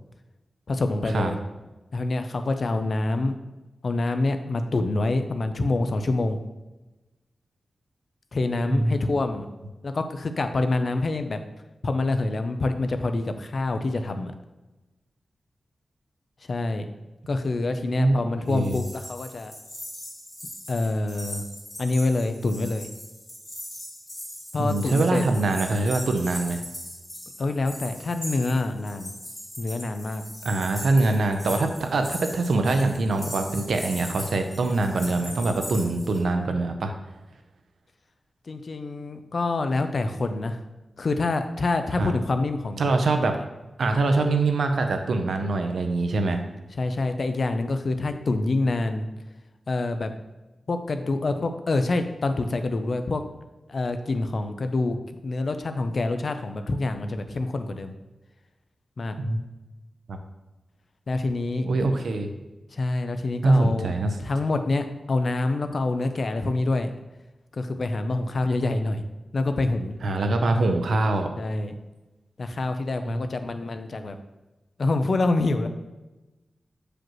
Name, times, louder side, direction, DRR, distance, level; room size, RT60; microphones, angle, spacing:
voice 1, 0.7-1.4 1.9-3.3 3.8-6.4 8.3-9.5 9.8-11.4 11.8-14.3 16.5-16.9 17.3-19.5 20.7-21.4 21.8-22.9 24.5-25.2 27.4-29.1 29.6-30.2 38.5-40.6 41.0-42.9 46.8-49.1 49.7-50.1 50.7-53.2 53.7-55.0 55.2-57.9 59.0-59.1 61.1-61.7 62.7-66.9 67.5-69.0 69.3-70.0 71.4-71.7 72.4-74.2 74.8-75.7, left 2 dB, 50° left, 8 dB, 0.5 m, -26 dB
voice 2, 17.8-18.8 24.6-26.6 30.4-36.9 41.9-42.1 42.8-43.3 43.8-46.4 59.2-59.4 60.1-60.2 61.6-62.3 63.4-64.2 70.0-71.3 73.1-73.2, right 2 dB, 85° right, 5 dB, 0.7 m, -24 dB
sound 1, 18.5-36.2, left 1 dB, 20° left, 2.1 m, -39 dB
7.7 x 4.9 x 3.0 m, 1.1 s
wide cardioid pair, 140°, 0 cm